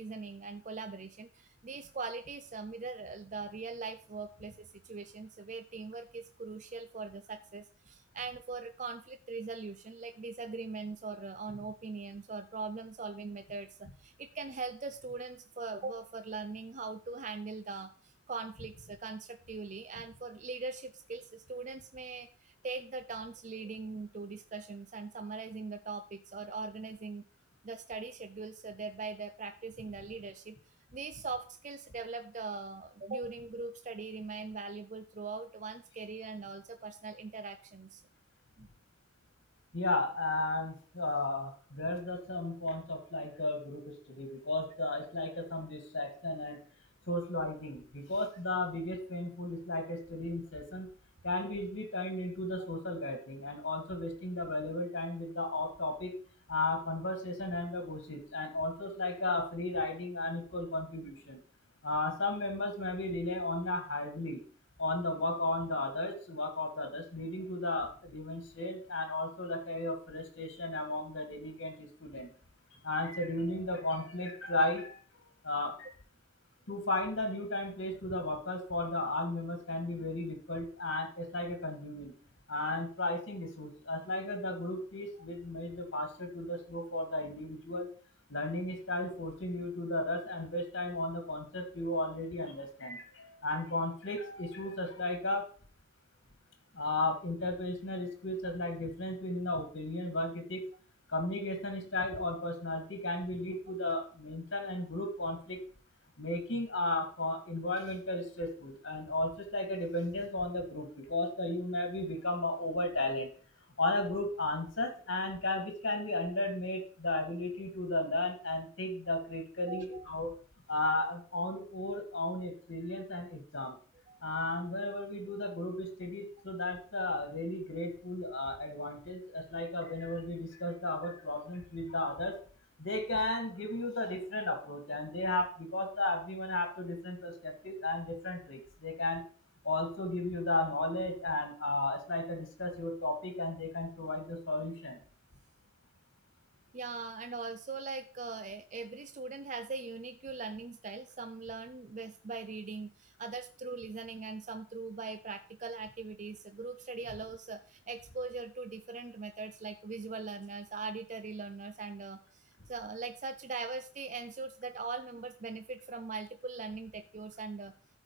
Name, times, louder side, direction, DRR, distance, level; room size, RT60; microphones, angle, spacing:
voice 1, 0.0-27.2 27.6-30.6 30.9-38.0 38.6-38.7 119.7-120.0 124.1-124.4 146.7-167.7, right 4 dB, 40° right, 9 dB, 0.5 m, -41 dB
voice 2, 39.7-46.6 47.1-50.9 51.2-56.1 56.5-61.4 61.8-64.5 64.8-72.3 72.7-75.0 75.4-75.9 76.7-82.1 82.5-87.9 88.3-95.4 96.7-100.6 101.1-105.6 106.2-113.3 113.8-120.3 120.7-123.8 124.2-132.4 132.8-139.2 139.6-145.0, left 2 dB, 65° left, 5 dB, 2.1 m, -34 dB
13.5 x 4.6 x 4.8 m, 0.41 s
head